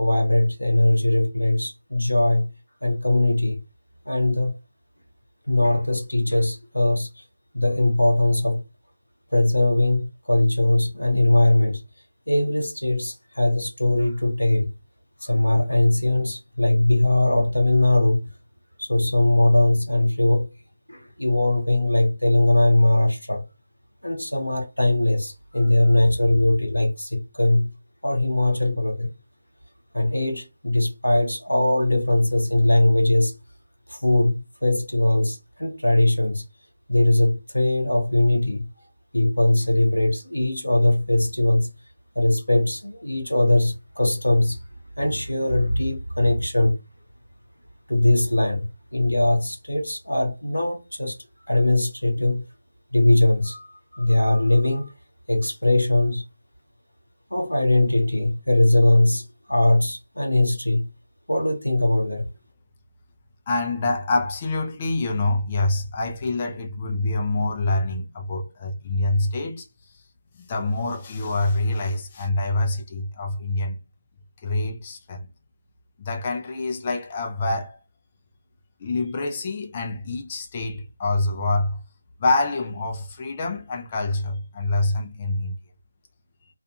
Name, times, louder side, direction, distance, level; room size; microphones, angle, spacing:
voice 1, 0.0-2.5 2.8-3.6 4.1-4.5 5.5-7.2 7.5-8.6 9.3-11.8 12.3-14.7 15.2-18.3 18.8-20.5 20.9-23.4 24.0-27.7 28.0-29.1 29.9-33.3 33.9-36.4 36.9-38.7 39.1-41.7 42.2-44.6 45.0-46.8 47.9-48.6 48.9-51.1 51.5-52.4 52.9-54.9 55.3-56.2 57.3-60.9 61.3-62.3, left 2 dB, 85° left, 0.7 m, -20 dB
voice 2, 63.5-69.7 69.9-70.0 70.3-73.8 74.4-75.3 76.0-77.8 78.8-81.8 82.2-85.5, left 2 dB, 30° left, 0.6 m, -26 dB
2.5 x 2.5 x 2.3 m
figure-of-eight pair, 155°, 0 cm